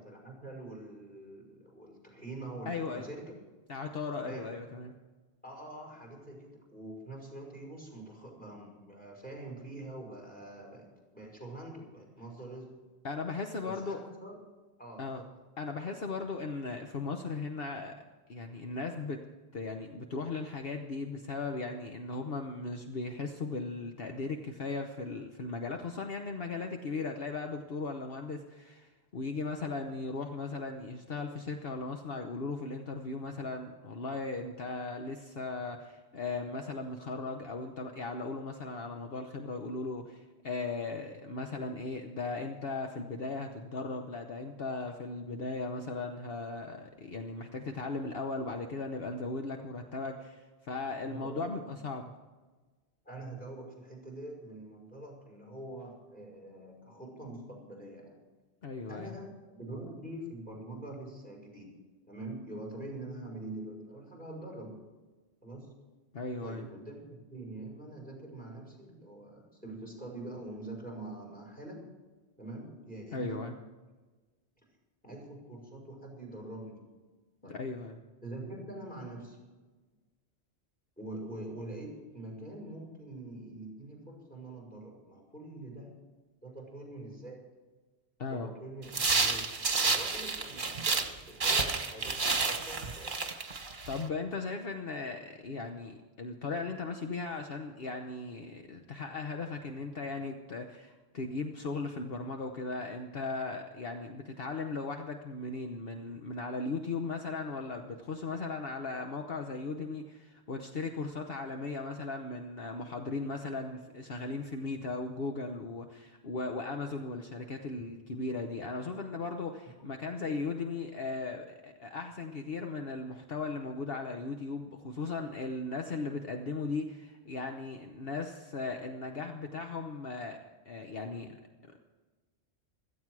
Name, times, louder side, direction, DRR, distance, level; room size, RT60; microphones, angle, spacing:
voice 1, 0.0-3.3 4.3-4.5 5.4-12.8 13.7-14.4 14.8-15.3 51.0-51.4 53.1-58.2 58.9-61.8 62.1-64.8 65.4-65.8 66.4-71.8 72.4-73.4 75.0-76.9 77.4-77.6 78.2-79.4 81.0-86.0 86.4-87.5 88.3-93.2, right 2 dB, 10° left, -1 dB, 5.5 m, -45 dB
voice 2, 2.7-3.1 3.7-4.9 13.0-14.0 15.0-15.2 15.6-18.0 18.3-19.2 19.5-52.1 58.6-59.1 66.1-66.7 73.1-73.5 77.4-78.0 88.2-88.5 93.6-130.4 130.6-131.4 131.7-131.8, left 3 dB, 60° left, 4 dB, 1.2 m, -37 dB
sound 1, 88.9-91.1 91.4-94.0, right 4 dB, 50° right, 1.5 m, -30 dB
16.5 x 14.0 x 4.8 m, 1.3 s
omnidirectional pair, 1.1 m